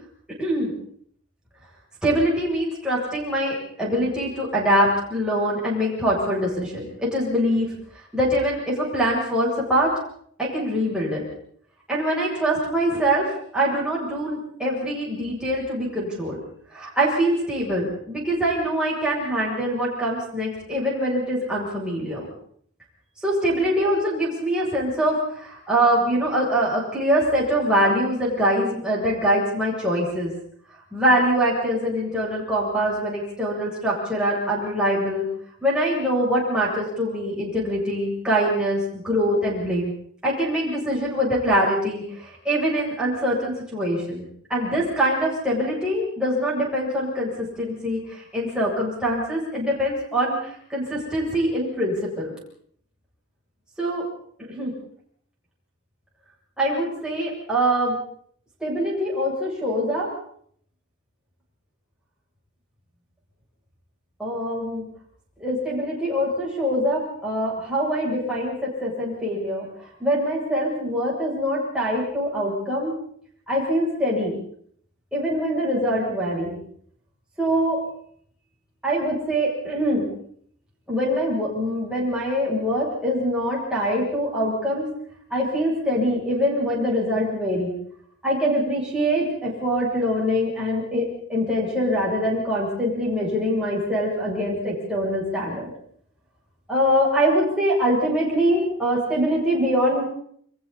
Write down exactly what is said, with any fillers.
Stability means trusting my ability to adapt, learn, and make thoughtful decisions. It is belief that even if a plan falls apart, I can rebuild it. And when I trust myself, I do not do every detail to be controlled. I feel stable because I know I can handle what comes next even when it is unfamiliar. So stability also gives me a sense of, uh, you know, a, a, a clear set of values that guides uh, that guides my choices. Value act as an internal compass when external structure are unreliable. When I know what matters to me, integrity, kindness, growth, and blame, I can make decision with the clarity, even in uncertain situations. And this kind of stability does not depend on consistency in circumstances; it depends on consistency in principle. So, I would say uh, stability also shows up. Um, Stability also shows up uh, how I define success and failure. When my self worth is not tied to outcome, I feel steady, even when the result vary. So I would say when my wo- when my worth is not tied to outcomes, I feel steady even when the result vary. I can appreciate effort, learning, and i- intention rather than constantly measuring myself against external standard. Uh, I would say ultimately uh, stability beyond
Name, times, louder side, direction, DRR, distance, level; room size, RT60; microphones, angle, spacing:
voice 1, 0.4-0.7 2.0-7.7 8.1-9.9 10.4-11.2 11.9-13.2 13.5-16.4 16.7-22.2 23.2-30.3 30.9-35.3 35.6-39.9 40.2-52.3 53.8-54.0 54.5-54.7 56.6-58.0 58.6-60.1 64.2-64.9 65.4-69.7 70.0-72.9 73.5-74.4 75.1-76.6 77.4-77.8 78.8-80.1 80.9-84.9 85.3-87.7 88.2-95.7 96.7-100.0, equal, 5° right, -6 dB, 7.9 m, -23 dB
30.0 x 25.0 x 4.3 m, 0.63 s
head